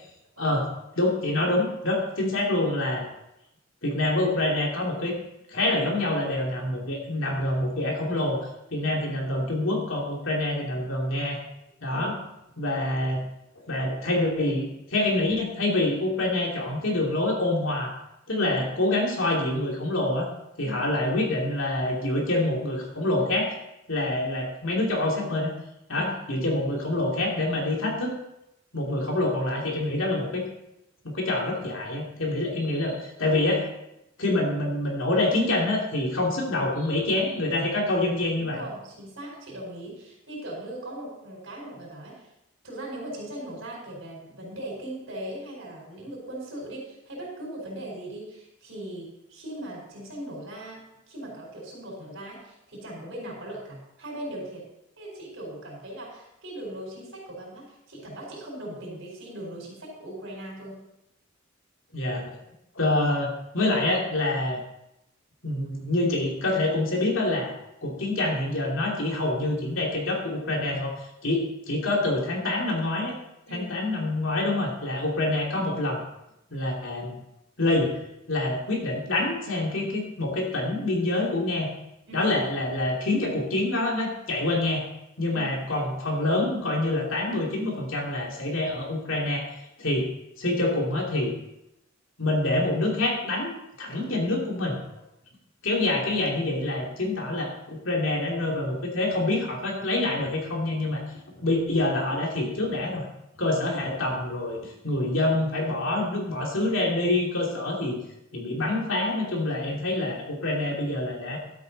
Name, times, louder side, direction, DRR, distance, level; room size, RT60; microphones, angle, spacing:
voice 1, 1.0-3.0 3.8-5.2 5.5-8.4 8.7-11.4 11.8-12.1 12.6-13.3 13.5-17.9 18.3-20.3 20.6-23.6 23.9-25.5 25.9-28.1 28.7-30.5 31.0-33.7 34.2-38.6 61.9-62.4 62.7-64.6 65.4-67.5 67.8-70.9 71.2-73.1 73.5-76.0 76.5-77.2 77.6-78.0 78.3-81.7 82.1-84.9 85.2-89.4 89.8-90.1 90.4-91.3 92.2-93.5 93.8-94.8 95.6-101.0 101.4-103.1 103.4-104.6 104.8-108.0 108.3-111.4, left 2 dB, 70° left, -1 dB, 2.8 m, -26 dB
voice 2, 11.8-12.1 18.3-18.5 20.6-20.8 25.9-26.1 38.4-42.3 42.6-54.6 55.0-60.8 73.5-73.7 82.1-82.3 85.3-85.4, right 1 dB, 70° right, -2 dB, 5.0 m, -39 dB
12.5 x 8.6 x 4.1 m, 0.86 s
head